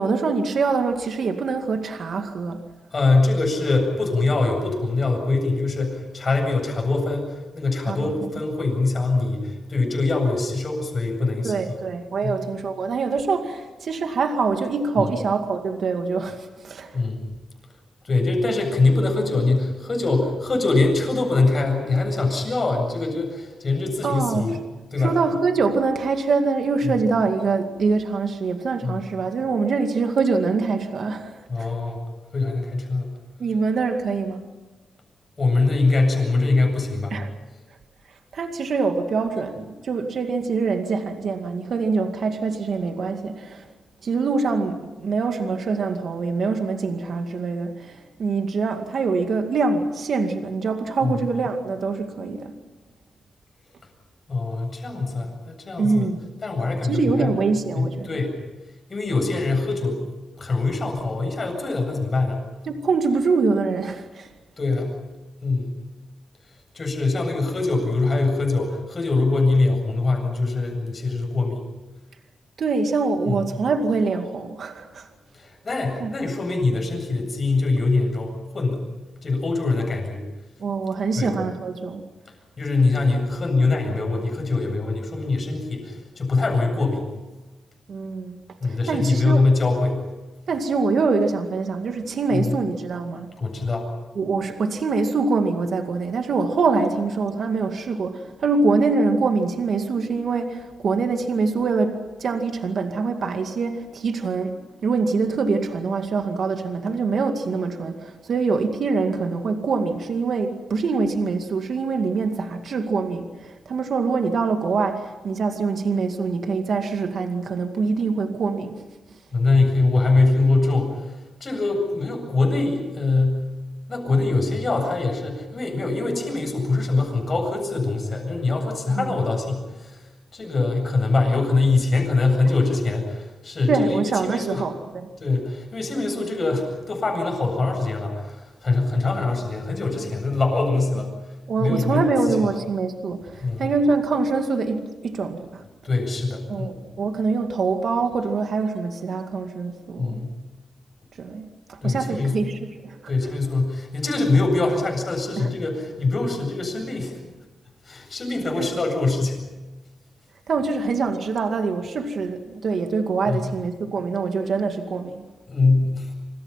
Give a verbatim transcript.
有的时候你吃药的时候，其实也不能和茶喝。呃，这个是不同药有不同的药的规定，就是茶里面有茶多酚，那个茶多酚会影响你对于这个药物的吸收，所以不能一起喝。对对，我也有听说过，但有的时候其实还好，我就一口、嗯、一小口，对不对？我就嗯，对，就但是肯定不能喝酒，你喝酒喝酒连车都不能开，你还能想吃药啊？这个就简直自寻死路。哦，说到喝酒不能开车，但是又涉及到一个一个常识，也不算常识吧，就是我们这里其实喝酒能开车。哦，喝酒还能开车？你们那儿可以吗？我们那应该，我们这应该不行吧？它其实有个标准，就这边其实人迹罕见嘛，你喝点酒开车其实也没关系。其实路上没有什么摄像头，也没有什么警察之类的，你只要它有一个量限制的，你只要不超过这个量，那都是可以的。哦，这样子，那这样子，嗯、但是我还是感觉其实有点危险，我觉得。对，因为有些人喝酒很容易上头，一下就醉了，那怎么办呢？就控制不住，有的人。对的，嗯，就是像那个喝酒，比如说还有喝酒，喝酒如果你脸红的话，那就是你其实是过敏。对，像我，我从来不会脸红。那那你说明你的身体的基因就有点这种混的，这个欧洲人的感觉。我我很喜欢喝酒。就是你像你喝牛奶也没有问题，喝酒也没有问题，说明你身体就不太容易过敏。嗯，你的身体没有那么娇贵。但其实我又有一个想分享，就是青霉素，你知道吗？我知道。我我是我青霉素过敏，我在国内，但是我后来听说，我从来没有试过。他说国内的人过敏青霉素是因为国内的青霉素为了降低成本，他会把一些提纯，如果你提的特别纯的话，需要很高的成本，他们就没有提那么纯，所以有一批人可能会过敏，是因为不是因为青霉素，是因为里面杂质过敏。他们说，如果你到了国外，你下次用青霉素，你可以再试试看，你可能不一定会过敏。那你可以，我还没听过这种，这个没有国内，呃，那国内有些药它也是因为没有，因为青霉素不是什么很高科技的东西，就是你要说其他的我倒信，这个可能吧，有可能以前可能很久之前是这个因为青霉素，对，因为青霉素这个都发明了好好长时间了，很很长很长时间，很久之前的老的东西了。我我从来没有用过青霉素，它应该算抗生素的一一种，对吧？对，是的。嗯，我可能用头孢，或者说还有什么其他抗生素，嗯，之类。我下次也可以试试。对，青霉素，你这个就没有必要下下次试试，这个你不用试，这个生病，生病才会试到这种事情。但我就是很想知道，到底我是不是对也对国外的青霉素过敏？那我就真的是过敏。嗯。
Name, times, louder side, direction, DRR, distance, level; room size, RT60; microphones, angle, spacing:
voice 1, 0.0-2.6 7.9-8.3 11.4-17.0 24.0-24.6 25.0-31.7 33.4-34.4 37.1-37.3 38.3-43.7 44.0-52.5 55.8-56.3 56.8-58.1 62.7-64.3 72.6-75.1 76.0-76.1 80.6-82.0 87.9-88.4 88.6-89.4 90.5-93.7 94.2-118.8 128.9-129.2 133.7-135.1 141.5-145.6 146.5-150.2 151.2-153.0 155.4-155.5 158.6-158.7 160.5-165.2, right 4 dB, 55° right, 5 dB, 2.2 m, -24 dB
voice 2, 2.9-11.8 12.2-12.4 16.9-17.2 18.0-24.6 24.9-25.1 26.8-26.9 28.8-29.0 31.5-32.0 32.3-33.1 35.4-37.2 51.0-51.1 54.3-56.1 56.4-57.3 57.7-58.4 58.9-60.0 60.4-62.4 64.6-64.9 65.4-65.7 66.7-71.6 73.3-73.4 75.4-78.8 79.2-80.2 81.2-81.3 82.6-87.1 88.6-90.0 92.3-92.5 93.4-93.9 119.3-121.1 121.4-123.4 123.9-130.0 130.3-134.6 135.2-141.1 141.6-142.5 143.4-143.7 145.8-146.7 150.0-150.4 151.8-152.5 153.1-157.1 157.9-159.4 163.3-163.5 165.5-166.1, left 3 dB, 30° left, 2 dB, 7.9 m, -23 dB
26.5 x 26.5 x 5.9 m, 1.2 s
wide cardioid pair, 150°, 0 cm